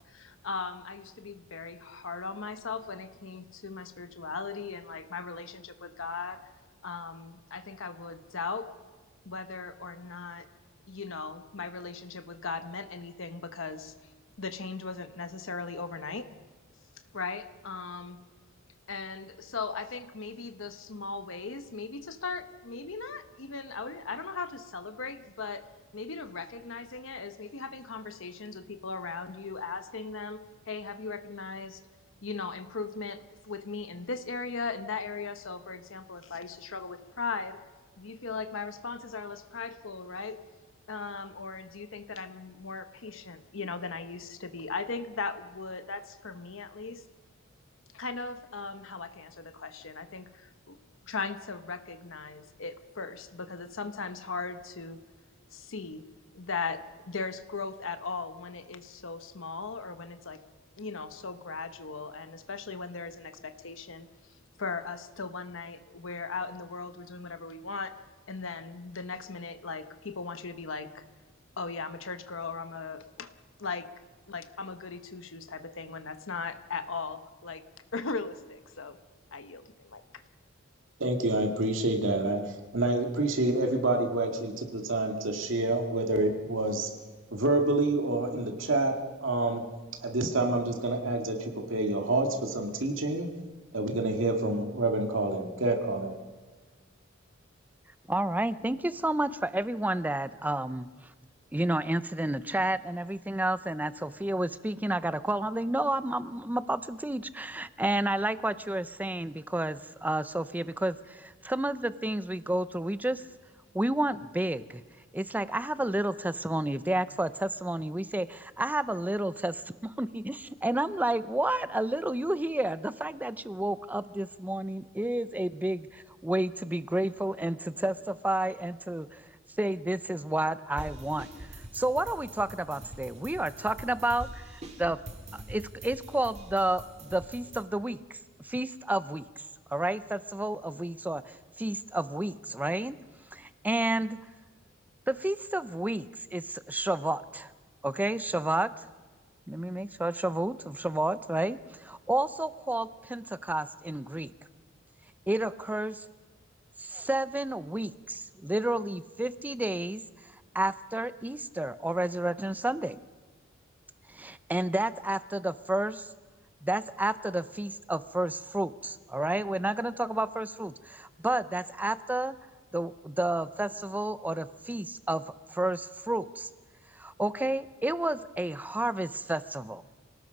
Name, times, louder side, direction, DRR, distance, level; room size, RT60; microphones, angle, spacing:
voice 1, 0.1-6.4 6.8-8.7 9.2-10.5 10.9-14.1 14.4-16.3 17.1-18.2 18.9-25.6 25.9-31.8 32.2-37.6 38.0-40.4 40.9-47.0 47.9-50.8 51.0-55.0 55.5-56.0 56.3-60.4 60.8-68.0 68.3-71.0 71.6-73.3 73.6-73.9 74.3-77.6 77.9-79.0 79.3-80.2, left 4 dB, 75° left, 10 dB, 1.1 m, -38 dB
voice 2, 81.0-86.9 87.3-88.9 89.2-89.6 90.0-93.3 93.7-96.1, right 2 dB, 70° right, 3 dB, 2.2 m, -28 dB
voice 3, 98.1-100.9 101.5-113.2 113.7-114.8 115.1-129.3 129.6-135.0 135.3-138.2 138.4-139.3 139.7-143.0 143.3-144.2 145.1-147.5 147.8-148.9 149.5-154.3 155.3-156.1 156.8-160.0 160.5-163.0 164.1-166.1 166.6-172.4 172.7-176.5 176.9-179.8, right 1 dB, 10° right, 14 dB, 0.5 m, -31 dB
sound 1, 130.8-137.6, right 1 dB, 35° right, 2.1 m, -45 dB
26.5 x 18.5 x 5.4 m, 1.4 s
head